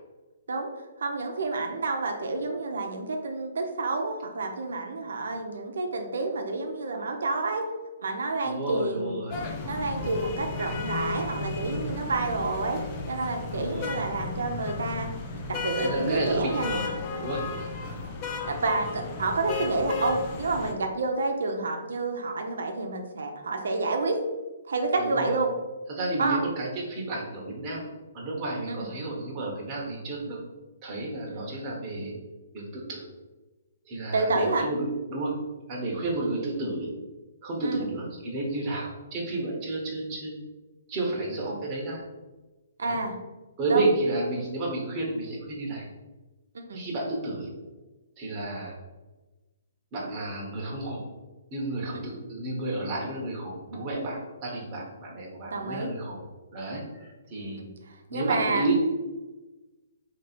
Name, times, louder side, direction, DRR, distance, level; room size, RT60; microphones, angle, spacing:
voice 1, 1.0-7.6 8.0-9.2 9.6-12.8 13.1-15.1 15.6-16.7 18.4-24.2 24.7-25.5 26.2-26.4 28.7-28.9 31.3-31.5 34.1-34.7 37.6-37.9 42.8-43.2 43.7-43.9 46.5-46.8 55.5-55.9 57.3-58.7, right 3 dB, 80° right, 3 dB, 0.7 m, -29 dB
voice 2, 8.4-9.4 13.5-14.3 15.8-16.9 17.2-17.7 25.0-25.4 25.9-27.8 28.1-30.4 30.8-32.1 32.5-33.0 33.9-35.3 35.7-36.9 37.4-40.3 40.9-42.0 42.8-43.0 43.6-45.9 46.7-47.5 48.2-48.8 49.9-51.0 51.5-56.2 56.5-57.6 58.1-58.8, right 2 dB, 25° right, -3 dB, 1.2 m, -31 dB
sound 1, 9.3-20.7, left 3 dB, 25° left, 0.6 m, -34 dB
4.3 x 2.9 x 4.3 m, 1.2 s
hypercardioid pair, 160°, 0 cm